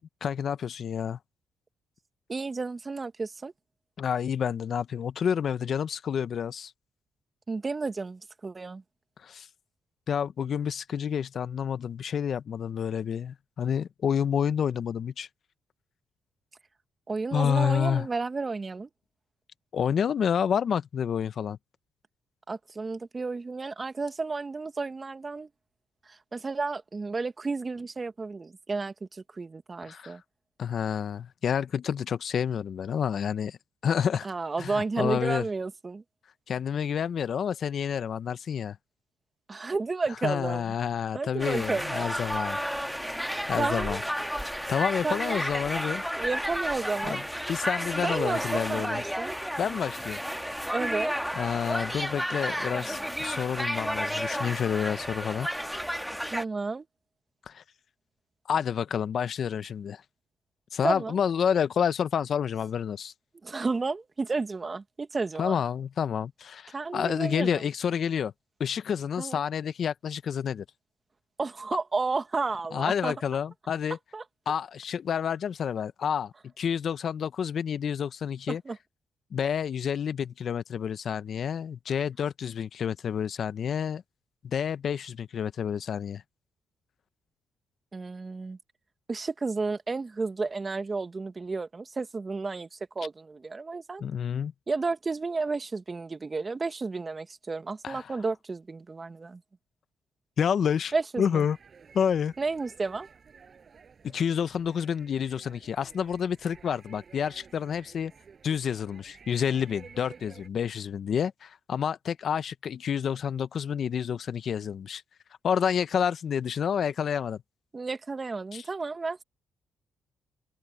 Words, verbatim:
Kanki ne yapıyorsun ya? İyi canım, sen ne yapıyorsun? Ha iyi ben de ne yapayım? Oturuyorum evde canım sıkılıyor biraz. Benim de canım sıkılıyor. Ya bugün bir sıkıcı geçti anlamadım. Bir şey de yapmadım böyle bir. Hani oyun oyun da oynamadım hiç. Oyun o zaman Ay, ay. oynayalım, beraber oynayalım. Oynayalım ya. Var mı aklında bir oyun falan? Aklımda bir oyun, yani arkadaşlarımla oynadığımız oyunlardan mesela böyle quiz gibi bir şey yapabiliriz. Genel kültür quizi tarzı. Ha, genel kültür de çok sevmiyorum ben ama yani Aa, o zaman kendine olabilir. güvenmiyorsun. Kendime güvenmiyorum ama seni yenerim anlarsın ya. Hadi bakalım. Ha, Hadi tabii bakalım. her zaman. Her zaman. Tamam. Tamam yapalım o zaman hadi. Yapalım o zaman. Hadi. Bir sen bir ben Sen olarak başla, sen ilerleyelim. başla. Ben mi başlayayım? Evet. Aa, dur bekle biraz soru bulmam lazım. Düşüneyim şöyle biraz soru falan. Tamam. Hadi bakalım başlıyorum şimdi. Sana Tamam. ama öyle kolay soru falan sormayacağım haberin olsun. Tamam. Hiç acıma. Hiç acıma. Tamam tamam. Kendime Aa, geliyor güvenirim. ilk soru geliyor. Işık hızının Tamam. saniyedeki yaklaşık hızı nedir? Oha ama. Hadi bakalım. Hadi. A, şıklar vereceğim sana ben. A. iki yüz doksan dokuz bin yedi yüz doksan iki. B. yüz elli bin kilometre bölü saniye. C. dört yüz bin kilometre bölü saniye. D. beş yüz bin kilometre bölü saniye. Hmm. Işık hızının en hızlı enerji olduğunu biliyorum. Ses hızından yüksek olduğunu biliyorum. O yüzden Hı. ya dört yüz bin ya beş yüz bin gibi geliyor. beş yüz bin demek istiyorum. Aslında aklıma dört yüz bin gibi var nedense. Yanlış. beş yüz bin. Hı-hı. Hayır. Neymiş cevap? iki yüz doksan dokuz bin yedi yüz doksan iki. Aslında burada bir trik vardı bak. Diğer şıkların hepsi düz yazılmış. yüz elli bin, dört yüz bin, beş yüz bin diye. Ama tek A şıkkı iki yüz doksan dokuz bin yedi yüz doksan iki yazılmış. Oradan yakalarsın diye düşündüm ama yakalayamadın. Yakalayamadım. Tamam, ben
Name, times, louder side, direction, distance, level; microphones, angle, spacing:
voice 1, 0.2-1.2 4.0-6.7 9.2-9.5 10.1-15.3 17.3-18.1 19.7-21.6 29.8-30.2 30.6-33.6 33.8-34.3 34.6-35.4 36.5-38.8 40.2-42.6 43.5-44.0 44.4-46.0 47.0-47.2 47.5-49.0 49.6-50.2 51.4-55.5 57.5-57.6 58.5-60.0 60.7-63.1 65.4-68.3 68.6-70.6 72.7-74.0 74.5-78.6 79.3-84.0 84.4-86.2 94.0-94.5 97.8-98.2 100.4-101.6 101.9-102.3 104.0-108.1 108.4-115.0 115.4-117.4 118.5-118.6, left 8 dB, 60° left, 0.9 m, -29 dB
voice 2, 2.3-3.5 7.5-8.8 17.1-18.9 22.5-25.5 26.1-30.2 34.2-36.0 39.5-40.7 41.1-42.1 43.5-44.0 45.0-45.4 46.1-47.2 48.0-49.4 50.7-51.2 56.3-56.8 60.8-61.2 63.4-65.6 66.7-67.6 69.2-69.4 71.4-73.1 74.1-74.2 78.5-78.8 87.9-88.6 89.1-94.0 94.7-99.4 100.9-101.4 102.4-103.1 117.7-119.2, right 3 dB, 35° right, 1.6 m, -32 dB
sound 1, 41.4-56.4, equal, ahead, 1.7 m, -32 dB
sound 2, 101.4-110.5, right 6 dB, 50° right, 6.1 m, -53 dB
supercardioid pair, 60°, 0 cm